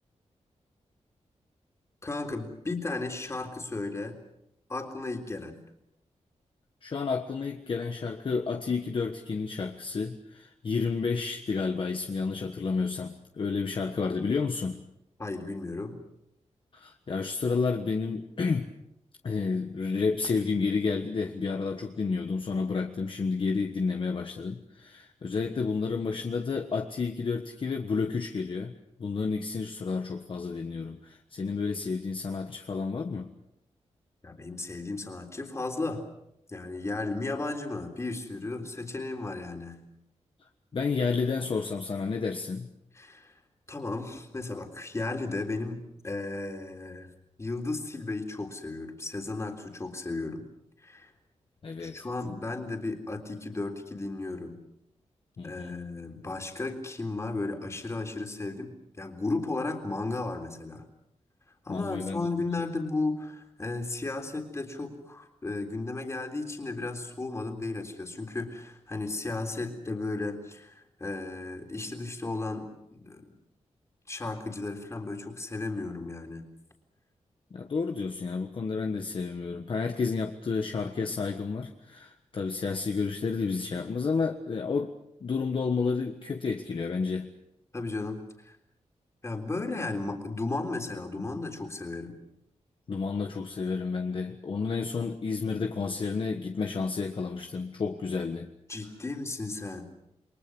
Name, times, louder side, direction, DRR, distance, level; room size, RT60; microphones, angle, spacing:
voice 1, 2.0-4.2 4.7-5.6 15.2-16.0 34.2-36.0 36.5-39.8 42.9-43.3 43.7-47.1 47.4-50.5 50.8-51.1 51.8-54.6 55.4-60.9 61.7-73.3 74.1-76.4 87.7-88.6 89.2-92.2 98.7-99.9, left 2 dB, 25° left, 3 dB, 3.6 m, -34 dB
voice 2, 6.8-14.8 16.7-18.7 19.2-33.3 40.7-42.7 51.6-52.0 55.4-55.8 61.7-62.5 77.5-84.9 85.2-87.3 91.2-91.3 92.9-98.5, left 4 dB, 45° left, 4 dB, 1.4 m, -31 dB
29.0 x 23.0 x 6.3 m, 0.80 s
wide cardioid pair, 170°, 12 cm